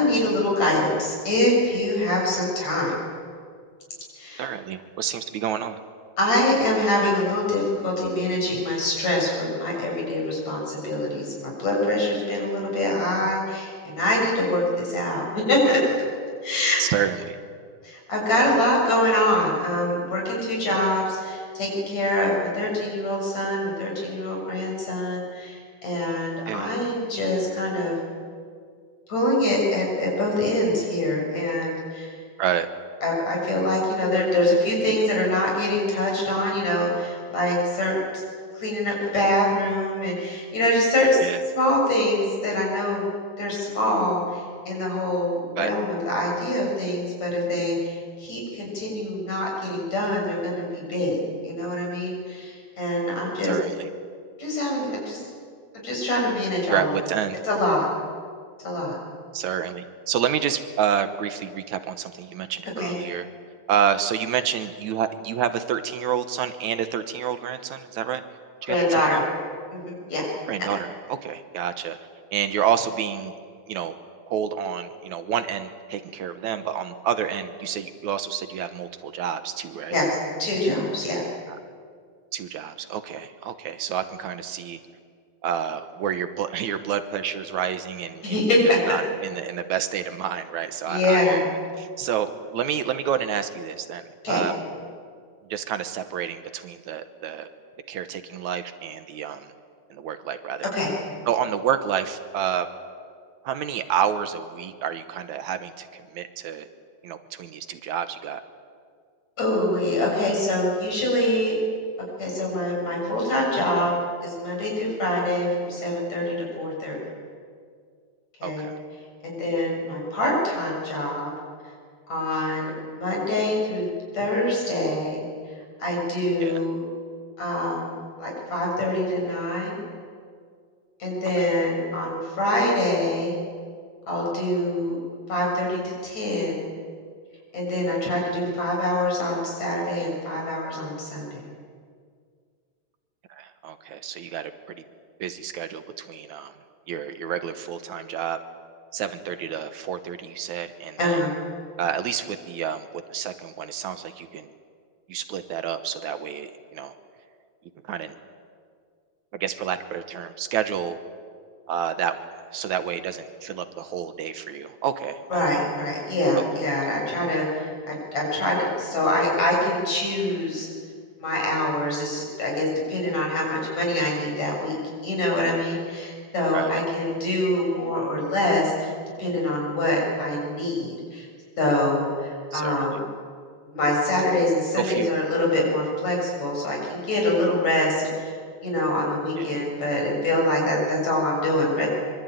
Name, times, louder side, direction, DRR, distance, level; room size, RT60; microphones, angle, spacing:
voice 1, 0.0-3.0 4.2-4.5 6.2-15.8 16.4-16.8 17.8-28.0 29.1-32.2 33.0-38.2 38.5-41.3 41.5-43.1 43.4-51.2 51.4-53.6 54.4-55.2 55.7-56.9 57.4-57.9 58.6-59.0 62.8-62.9 68.7-69.2 69.7-70.3 79.9-81.2 88.2-89.0 90.9-91.4 94.2-94.4 100.7-100.9 109.4-111.5 112.2-113.9 114.2-117.0 118.4-118.7 119.2-121.3 122.1-123.9 124.1-125.2 125.6-126.8 127.4-129.8 131.0-133.4 134.1-135.0 135.3-136.7 137.5-141.4 151.0-151.3 165.3-170.7 171.2-174.8 175.0-181.3 181.6-183.0 183.7-191.9, left 1 dB, 60° left, -1 dB, 8.2 m, -24 dB
voice 2, 4.4-5.8 16.8-17.4 26.5-26.7 32.4-32.7 41.2-41.4 45.6-45.7 53.4-53.9 56.7-57.4 59.3-63.3 63.7-68.2 68.6-69.2 70.5-72.0 72.3-73.3 73.7-74.0 74.3-80.0 82.3-84.8 85.4-88.4 88.9-94.5 95.4-97.5 97.9-99.5 99.9-100.7 101.3-102.7 103.4-106.7 107.0-108.4 118.4-118.8 126.4-126.6 143.3-144.8 145.2-146.5 146.9-148.4 148.9-151.2 151.8-154.5 155.1-156.9 157.8-158.1 159.3-161.0 161.7-162.2 162.5-165.6 166.3-166.4 176.5-176.8 182.5-183.0 184.8-185.1 189.4-189.6, right 9 dB, 75° right, 10 dB, 2.4 m, -29 dB
24.5 x 23.5 x 9.2 m, 2.1 s
omnidirectional pair, 3.4 m